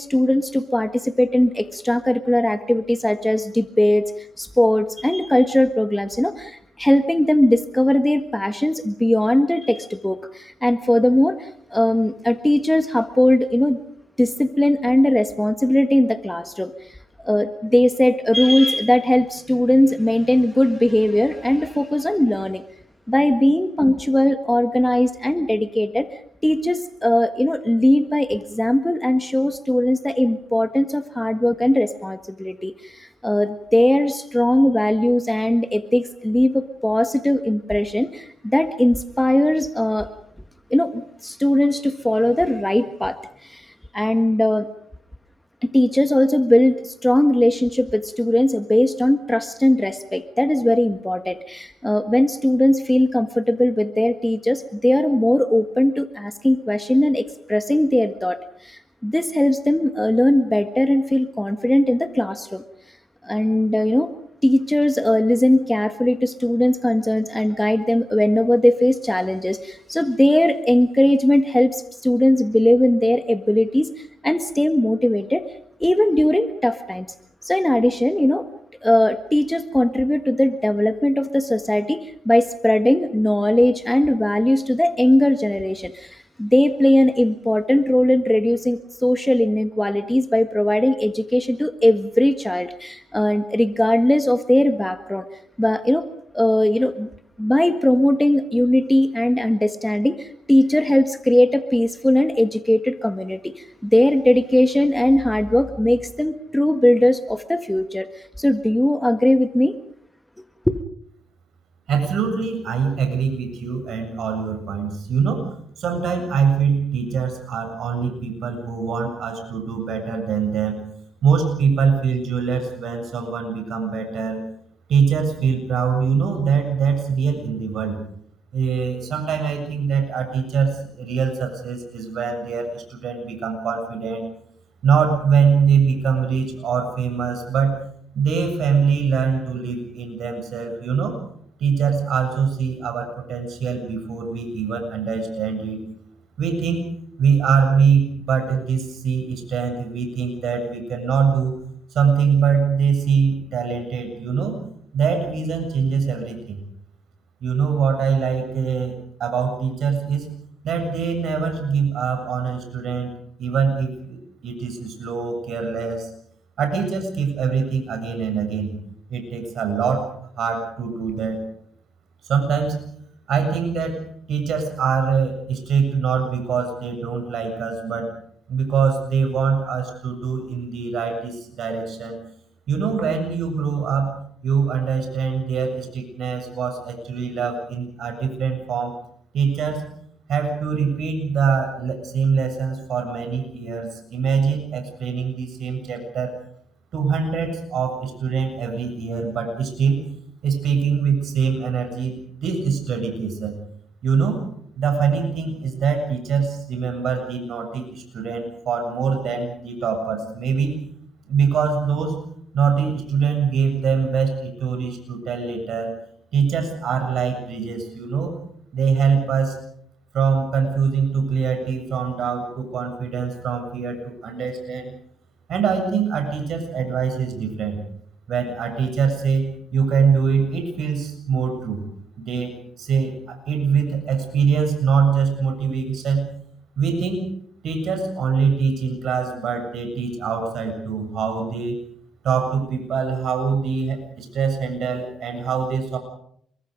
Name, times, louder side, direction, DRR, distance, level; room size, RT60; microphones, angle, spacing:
voice 1, 0.0-4.0 4.4-13.8 14.2-16.7 17.2-22.6 23.1-26.1 26.4-40.1 40.7-43.7 43.9-44.7 45.6-62.6 63.2-64.1 64.4-73.9 74.2-75.4 75.8-77.1 77.4-78.4 78.8-95.2 95.6-96.1 96.3-97.1 97.4-109.7 110.7-110.8, left 1 dB, 5° left, 9 dB, 1.6 m, -19 dB
voice 2, 111.9-120.8 121.2-124.4 124.9-128.0 128.5-134.3 134.8-137.8 138.1-141.2 141.6-145.8 146.4-146.9 147.2-151.6 151.9-154.6 154.9-156.6 157.4-160.3 160.6-166.1 166.6-168.8 169.1-170.1 170.4-171.5 172.3-172.9 173.3-178.1 178.5-182.2 182.7-184.1 184.4-189.0 189.3-189.9 190.3-196.4 196.9-200.0 200.4-203.6 204.0-204.4 204.8-210.7 211.3-212.2 212.5-216.0 216.3-218.3 218.7-219.6 220.1-224.9 225.5-227.8 228.3-231.8 232.2-236.3 236.8-237.3 237.6-241.8 242.2-246.0, right 6 dB, 65° right, 4 dB, 7.5 m, -23 dB
29.0 x 23.5 x 5.2 m, 0.66 s
cardioid pair, 90°, 0 cm